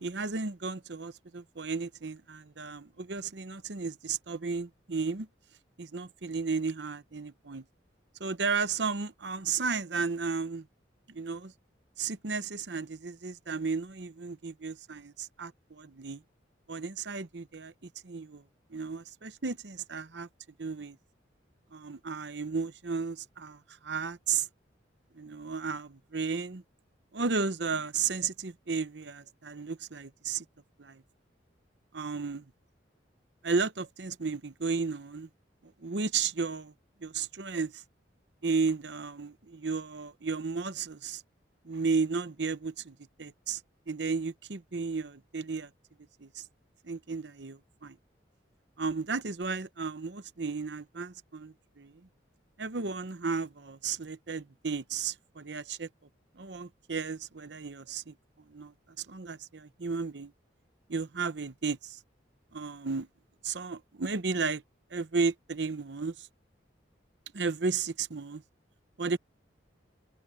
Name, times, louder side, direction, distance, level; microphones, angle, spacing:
voice 1, 0.0-5.3 5.8-7.6 8.2-10.7 11.1-11.5 12.0-16.2 16.7-18.4 18.7-20.3 20.6-21.0 21.7-24.5 25.1-26.6 27.1-30.4 30.8-31.0 31.9-32.4 33.4-35.3 35.6-36.7 37.0-37.8 38.4-41.2 41.6-43.6 43.9-45.7 46.2-46.4 46.8-48.0 48.8-52.0 52.6-55.9 56.4-58.1 58.5-60.3 60.9-62.0 62.5-63.1 63.4-64.6 64.9-66.3 67.3-68.4 69.0-69.2, right 4 dB, 65° right, 0.9 m, -34 dB
head